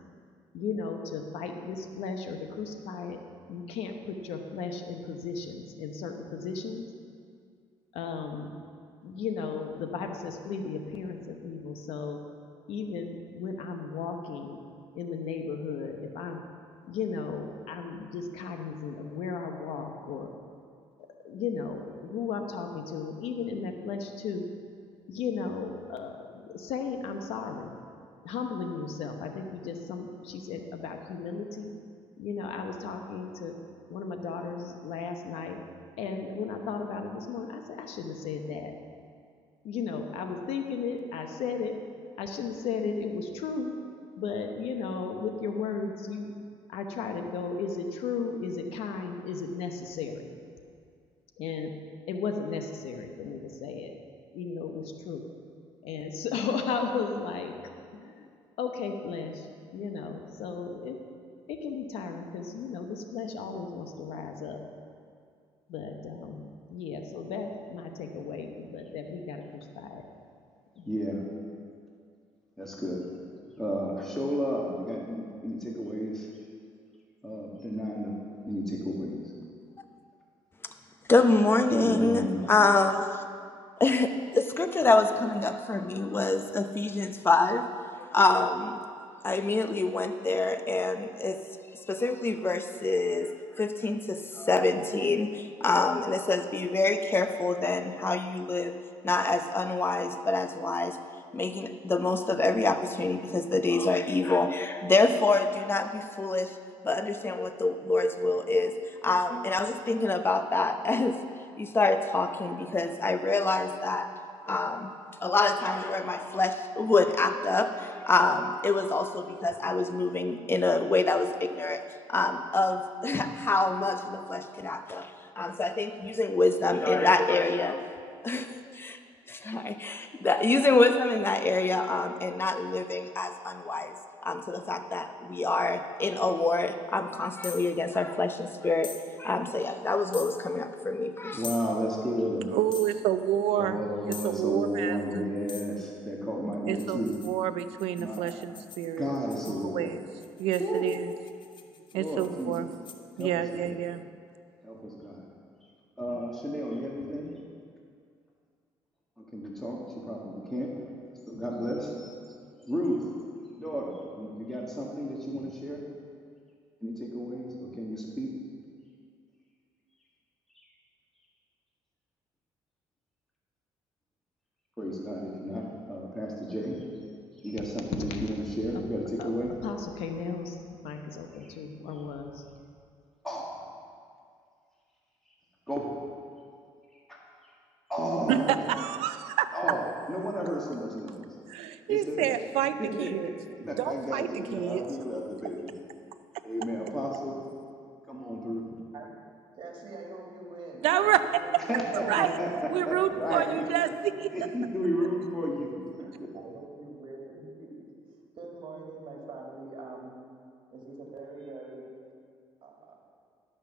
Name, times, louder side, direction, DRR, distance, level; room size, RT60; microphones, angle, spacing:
voice 1, 0.5-3.2 3.5-6.8 7.9-8.5 9.0-12.2 12.7-14.6 14.9-16.4 16.9-20.3 21.2-24.4 25.1-27.8 28.2-31.7 32.2-33.5 33.9-35.6 36.0-38.7 39.6-41.8 42.2-43.7 44.2-46.3 46.7-50.3 51.4-51.7 52.1-53.9 54.3-55.2 55.8-57.5 57.9-58.3 58.6-59.5 59.7-61.0 61.5-64.6 65.7-70.1 70.8-70.9 177.9-178.2 179.2-179.3 179.6-182.3, left 5 dB, 85° left, 5 dB, 1.0 m, -35 dB
voice 2, 70.9-71.2 72.6-73.0 73.6-76.3 77.2-78.1 78.4-79.3 81.7-82.5 141.3-142.5 143.5-147.2 148.0-148.3 149.0-149.9 150.6-150.8 151.9-152.7 153.2-153.7 154.6-155.2 156.0-157.4 159.2-160.7 161.3-162.2 162.6-163.0 163.6-165.8 166.8-168.3 174.8-176.8 177.4-179.5 181.4-181.5 183.2-183.4 185.7-185.8 187.9-188.6 189.5-189.8 190.1-191.3 191.9-192.2 192.8-193.3 193.6-195.7 196.4-197.4 198.1-198.6 201.7-203.6 204.3-205.8 206.2-206.3, equal, 5° left, -4 dB, 1.8 m, -32 dB
voice 3, 81.1-82.2 82.5-83.2 83.8-87.6 88.1-88.8 89.2-91.4 91.7-98.8 99.0-101.0 101.3-106.6 106.8-108.8 109.0-111.2 111.6-114.1 114.5-114.9 115.2-121.8 122.1-127.8 128.2-129.0 129.3-134.0 134.2-138.9 139.2-141.4, left 3 dB, 25° left, 8 dB, 0.8 m, -26 dB
sound 1, 137.4-137.7 138.8-139.0 140.1-140.4 141.4-141.7 142.7-142.9 144.1-144.4 145.5-145.7 146.8-149.6 150.2-153.2, left 6 dB, 55° left, 0.9 m, -43 dB
voice 4, 142.5-143.8 144.1-145.2 146.7-149.1 149.5-150.0 150.4-151.1 151.9-152.7 153.2-154.1 188.3-189.5 191.5-193.3 193.8-194.8 200.8-201.2 202.0-202.4 202.7-204.3, right 12 dB, 90° right, 12 dB, 0.5 m, -29 dB
voice 5, 199.6-202.2 202.9-204.2 206.0-207.7 208.4-210.1 210.7-211.8 212.6-213.1, right 3 dB, 55° right, 0 dB, 1.9 m, -44 dB
12.0 x 5.6 x 7.0 m, 2.2 s
cardioid pair, 90°, 10 cm